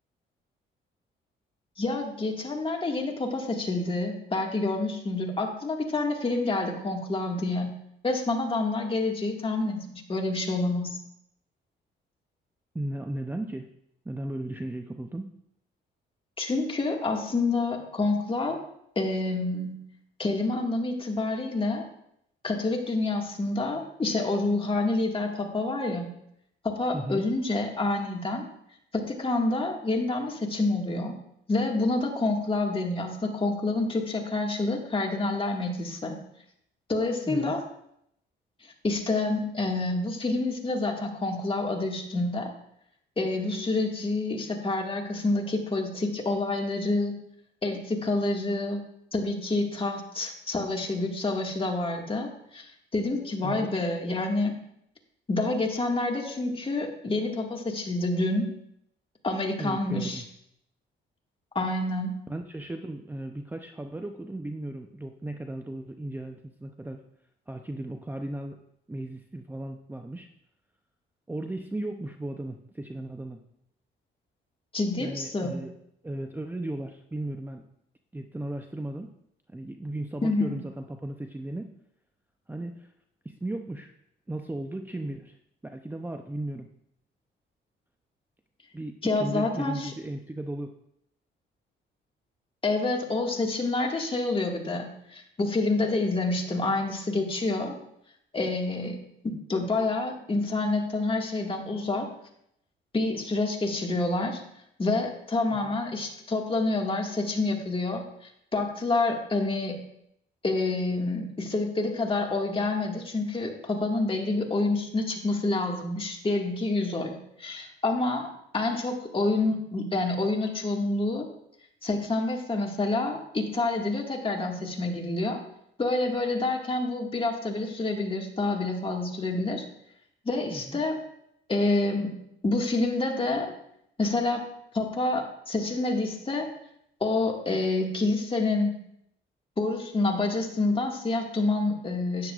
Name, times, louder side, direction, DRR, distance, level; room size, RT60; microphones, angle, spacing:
voice 1, 1.8-7.7 8.0-11.0 16.4-18.6 19.0-19.8 20.2-21.9 22.4-26.1 26.6-28.5 28.9-31.1 31.5-36.2 36.9-37.6 38.8-42.5 43.2-47.1 47.6-48.8 49.1-54.5 55.3-58.5 59.2-60.2 61.6-62.1 74.7-75.6 80.2-80.6 89.0-89.9 92.6-97.8 98.3-99.0 99.2-102.1 102.9-104.4 104.8-108.1 108.5-109.8 110.4-121.3 121.8-125.4 125.8-129.6 130.3-131.0 131.5-132.2 132.4-133.5 134.0-134.5 134.7-136.5 137.0-138.8 139.6-142.3, left 2 dB, 25° left, 1 dB, 1.9 m, -28 dB
voice 2, 12.7-13.7 14.0-15.4 26.9-27.3 37.3-37.5 53.4-53.7 59.6-60.2 62.3-67.0 67.5-68.6 68.9-70.3 71.3-73.4 75.0-75.7 76.0-77.6 78.1-79.1 79.5-81.7 82.5-82.9 83.2-83.9 84.3-85.4 85.6-86.7 88.7-90.7 105.5-105.8 130.5-130.8, right 1 dB, 10° right, 5 dB, 0.6 m, -36 dB
13.0 x 9.6 x 2.5 m, 0.75 s
cardioid pair, 90°, 20 cm